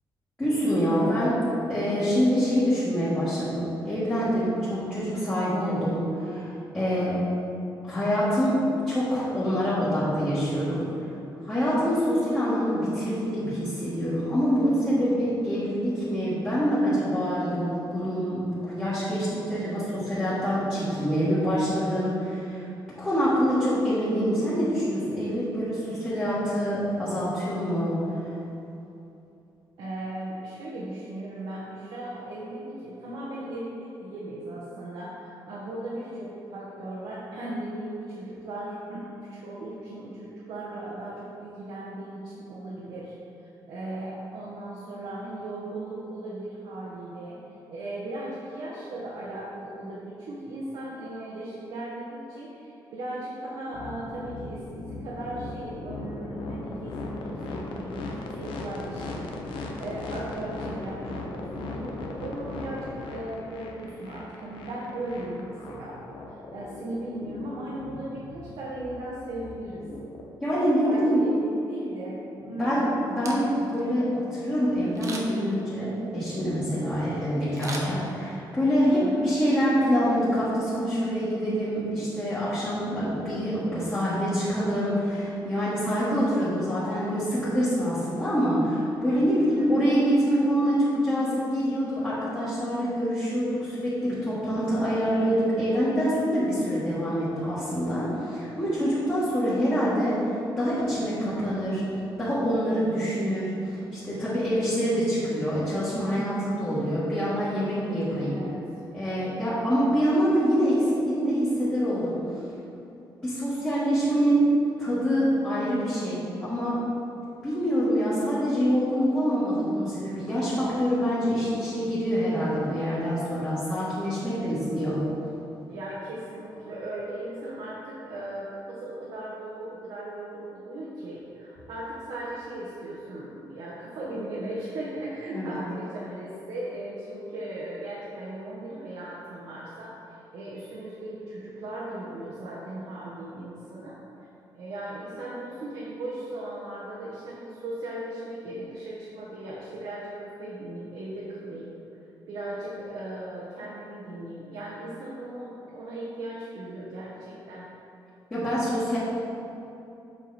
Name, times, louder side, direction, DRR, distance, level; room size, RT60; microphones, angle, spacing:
voice 1, 0.4-1.4 1.7-7.2 7.8-8.6 8.9-10.9 11.4-22.7 23.0-28.0 70.4-71.2 72.5-101.8 102.2-108.4 108.9-112.4 113.2-114.5 114.8-116.8 117.4-125.0 135.3-135.5 158.3-159.0, equal, 15° left, -11 dB, 1.5 m, -25 dB
voice 2, 29.8-43.1 43.4-47.4 47.7-66.0 66.3-69.8 70.8-72.8 78.9-79.4 89.5-90.0 108.3-108.8 124.4-124.5 125.7-144.0 144.5-151.8 152.3-157.7, right 1 dB, 80° right, -6 dB, 1.1 m, -37 dB
sound 1, 53.7-70.2, left 3 dB, 90° left, 0.8 m, -38 dB
Camera, 73.1-73.8 74.9-75.5 77.5-78.5 78.9-79.0, right 2 dB, 40° right, 0.9 m, -39 dB
7.4 x 4.8 x 4.1 m, 2.9 s
cardioid pair, 145°, 8 cm